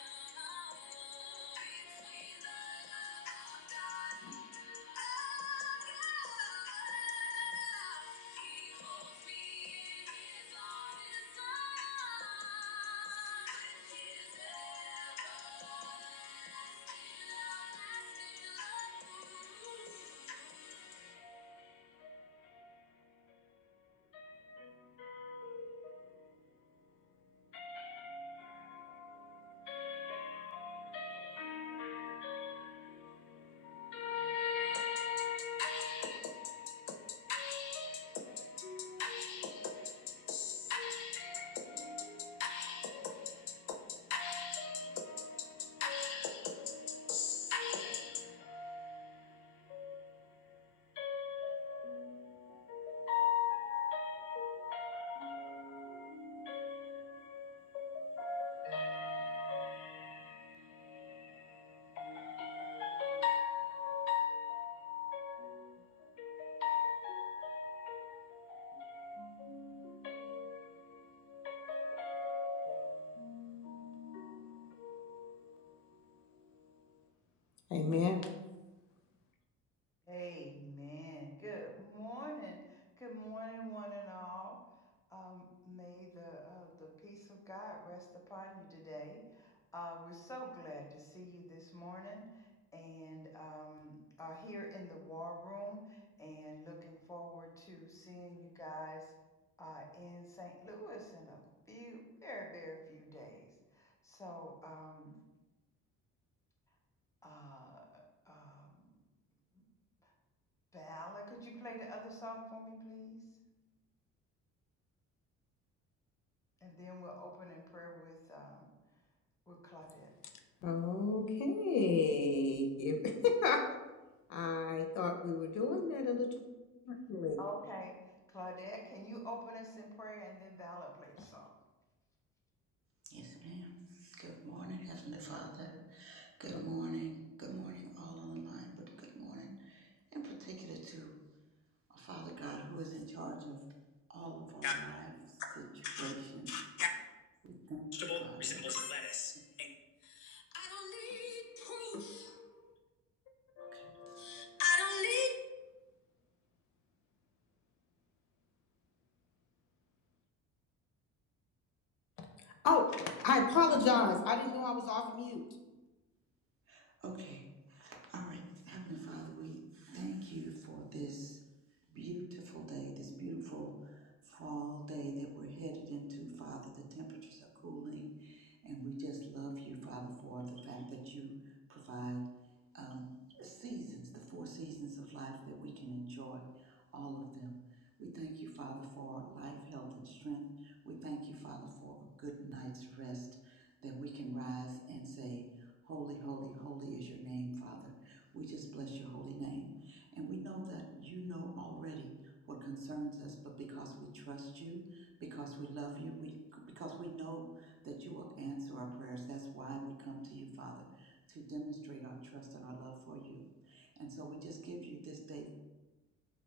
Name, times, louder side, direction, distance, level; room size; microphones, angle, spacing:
voice 1, 0.0-77.0 77.7-78.2 120.6-123.6 124.3-126.3 126.8-127.4 131.2-131.3 144.6-144.7 145.8-146.1 146.5-146.9 147.9-149.7 150.0-152.7 153.6-155.3 162.2-165.4, left 5 dB, 75° left, 0.4 m, -39 dB
voice 2, 80.1-99.1 99.6-105.2 107.2-109.0 109.5-109.6 110.0-110.1 110.7-113.3 116.6-118.7 119.5-120.1 127.4-131.5, equal, 10° left, 0.5 m, -48 dB
voice 3, 133.0-141.2 141.9-143.6 144.1-145.7 146.0-146.6 147.4-147.9 148.2-148.6 153.7-154.5 166.7-171.4 171.9-182.3 182.7-215.5, right 2 dB, 45° right, 0.5 m, -46 dB
2.3 x 2.1 x 3.1 m
cardioid pair, 100°, 30 cm